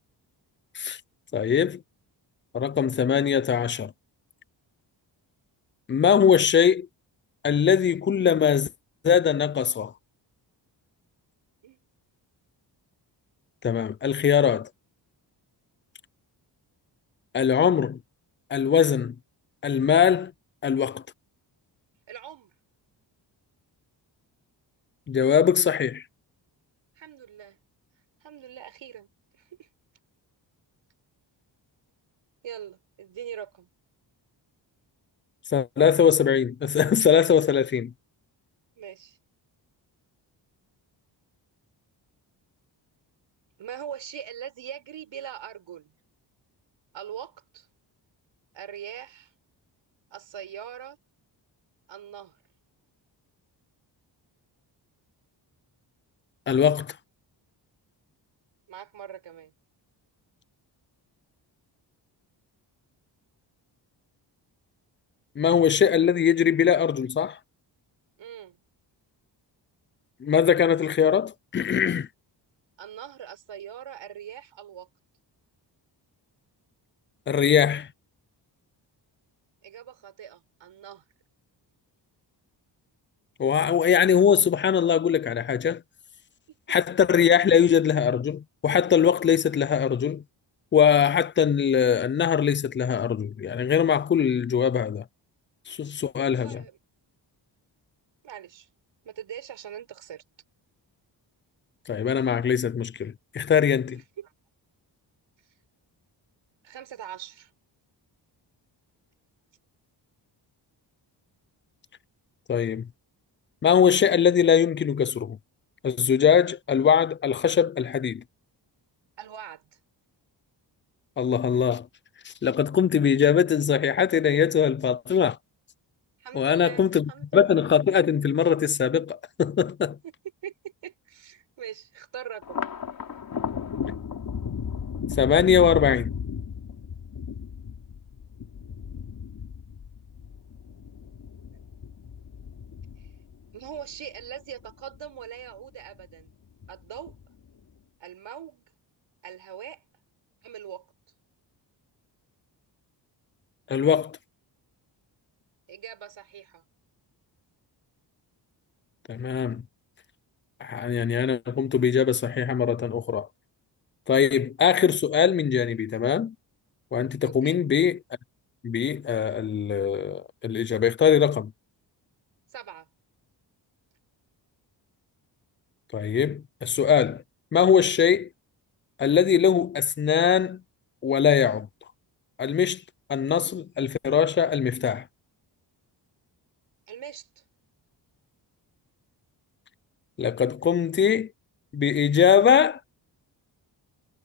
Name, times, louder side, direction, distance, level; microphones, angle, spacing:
voice 1, 1.3-1.8 2.5-3.9 5.9-6.9 7.4-8.7 9.0-9.9 13.6-14.7 17.3-18.0 18.5-19.1 19.6-20.3 20.6-21.0 25.1-26.0 35.5-37.9 56.5-56.9 65.4-67.4 70.2-72.1 77.3-77.9 83.4-85.8 86.7-90.2 90.7-95.0 95.7-96.6 101.9-104.0 112.5-112.9 113.6-115.4 115.8-118.2 121.2-121.9 122.4-125.4 126.3-130.0 135.2-136.1 153.7-154.2 159.1-159.6 160.6-163.3 164.1-166.3 166.9-168.0 168.6-171.5 175.9-177.2 177.5-178.3 179.0-180.6 181.0-181.7 182.4-182.8 183.1-185.0 190.2-191.3 191.7-192.8, left 8 dB, 30° left, 0.3 m, -21 dB
voice 2, 22.1-22.5 27.0-27.6 28.2-29.1 29.3-29.7 32.4-33.7 38.8-39.2 43.6-45.9 46.9-47.7 48.5-49.3 50.1-51.0 51.9-52.4 58.7-59.5 68.2-68.6 72.8-74.9 79.6-81.0 86.7-86.8 96.3-96.8 98.2-98.7 99.0-100.2 104.2-104.3 106.6-107.5 119.2-119.7 126.2-127.3 130.4-132.6 141.5-141.6 143.0-143.1 143.5-146.3 146.7-147.2 148.0-148.7 149.2-149.8 150.4-150.8 155.7-156.6 167.2-167.6 172.5-172.9 186.9-187.4, right 9 dB, 85° right, 7.2 m, -41 dB
Thunder, 132.4-145.1 145.5-146.3 146.6-147.5, left 7 dB, 50° left, 3.6 m, -35 dB
wide cardioid pair, 160°, 44 cm